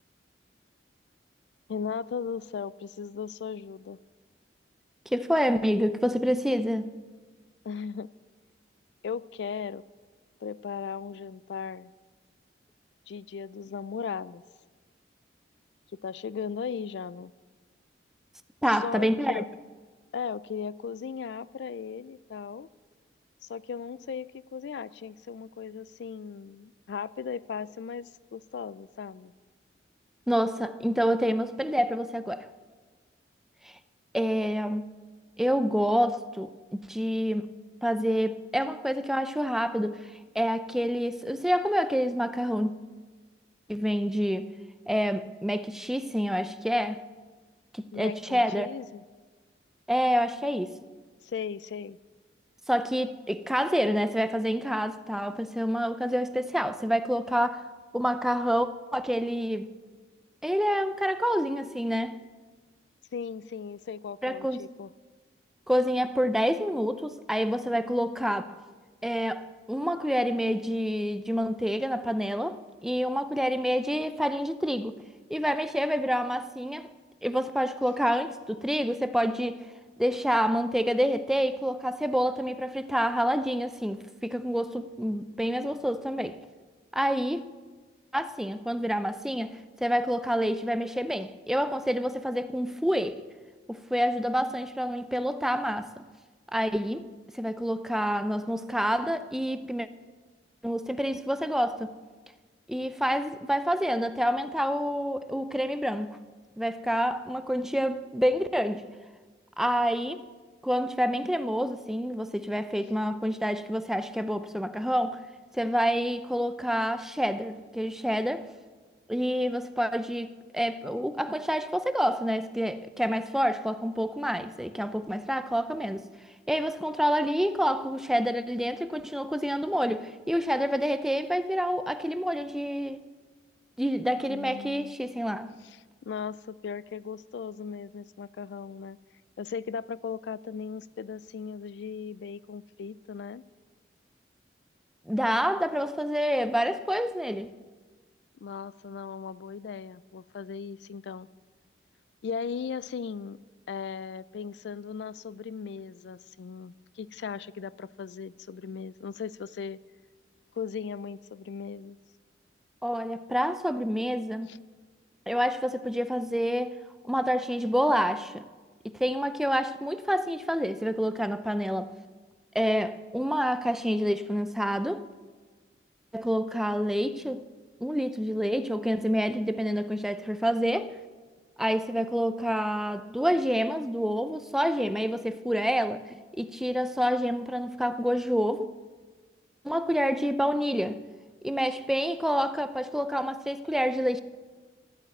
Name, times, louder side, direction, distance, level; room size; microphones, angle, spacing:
voice 1, 1.7-4.0 7.6-8.1 9.0-9.8 10.4-11.9 13.1-14.4 16.0-17.3 18.7-19.5 20.1-22.7 23.4-29.3 47.9-49.0 51.2-52.0 63.1-64.9 134.3-134.9 135.6-135.8 136.1-139.0 139.4-143.4 148.4-151.3 152.2-153.4 153.7-159.8 160.5-162.0 164.5-164.6, left 6 dB, 75° left, 0.3 m, -37 dB
voice 2, 5.1-6.9 18.6-19.4 30.3-32.5 33.6-33.8 34.1-34.8 35.4-37.5 37.8-40.0 40.3-42.7 43.7-44.5 44.9-47.0 47.7-48.7 49.9-50.7 52.7-57.7 57.9-59.7 60.4-62.2 64.2-64.6 65.7-68.6 69.0-75.0 75.3-76.9 77.2-79.6 80.0-86.4 86.9-87.4 88.1-93.2 93.7-96.0 96.5-97.1 97.3-99.9 100.6-101.9 102.7-106.2 106.6-108.8 109.6-110.2 110.6-115.2 115.5-118.5 119.1-126.1 126.5-133.0 133.8-135.5 145.1-147.5 162.8-164.5 165.3-166.8 167.1-168.4 168.8-171.9 172.5-175.1 176.1-177.4 177.8-181.0 181.6-188.7 189.6-191.0 191.4-194.2, equal, ahead, 0.4 m, -28 dB
13.5 x 8.3 x 8.9 m
head